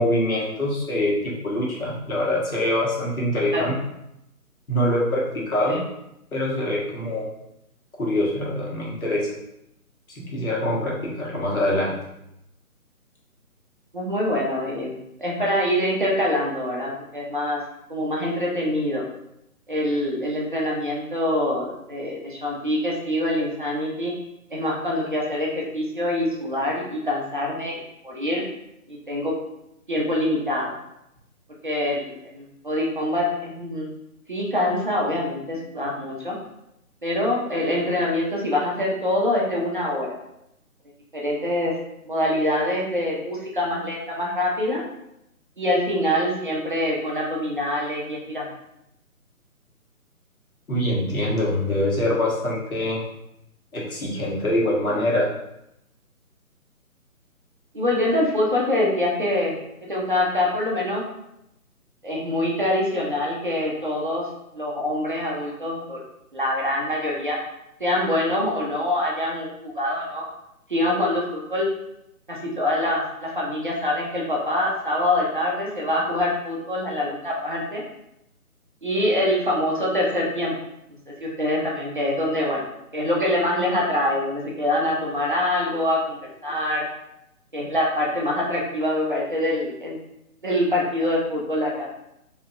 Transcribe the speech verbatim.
movimientos eh, tipo lucha. La verdad se ve bastante interesante. No lo he practicado, pero se ve como curioso, la verdad, me interesa. Si quisiera como practicarlo más adelante. Es muy bueno y es para ir intercalando, ¿verdad? Porque es más, como más entretenido. El, el entrenamiento de, de Shaun T que sigo, el Insanity, es más cuando quiero hacer ejercicio y sudar y cansarme, morir, y tengo tiempo limitado. Porque el, el Body Combat es, sí cansa, obviamente sudas mucho, pero el entrenamiento, si vas a hacer todo, es de una hora. Diferentes modalidades de música más lenta, más rápida, y al final siempre con abdominales y estiramientos. Uy, entiendo, debe ser bastante exigente de igual manera. Y volviendo al fútbol que decías que, que te gustaba acá, por lo menos es muy tradicional que todos los hombres adultos, la gran mayoría, sean buenos o no, hayan jugado o no, sigan jugando fútbol. Casi todas las, las familias saben que el papá sábado de tarde se va a jugar fútbol a la alguna parte, y el famoso tercer tiempo, no sé si ustedes también, que es donde, bueno, que es lo que más les atrae, donde se quedan a tomar algo, a conversar, que es la parte más atractiva, me parece, del, del partido de fútbol acá.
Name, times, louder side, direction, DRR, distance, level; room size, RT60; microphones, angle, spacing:
voice 1, 0.0-3.7 4.7-5.8 6.3-7.3 8.0-9.3 10.3-11.9 50.7-53.0 53.7-55.3, left 1 dB, 70° left, -4 dB, 1.5 m, -24 dB
voice 2, 13.9-14.9 15.2-17.6 17.9-19.0 19.7-24.1 24.5-27.8 28.0-28.5 28.9-29.3 29.9-30.7 31.6-33.9 34.3-36.4 37.0-40.1 41.1-41.8 42.1-44.8 45.6-48.5 57.7-61.0 62.0-64.3 64.5-66.0 66.3-67.4 67.8-70.2 70.7-71.7 72.3-77.8 78.8-80.5 81.1-82.7 82.9-86.9 87.5-90.0 90.4-91.9, left 1 dB, 35° right, -3 dB, 0.6 m, -25 dB
4.3 x 2.9 x 2.5 m, 0.83 s
figure-of-eight pair, 150°, 44 cm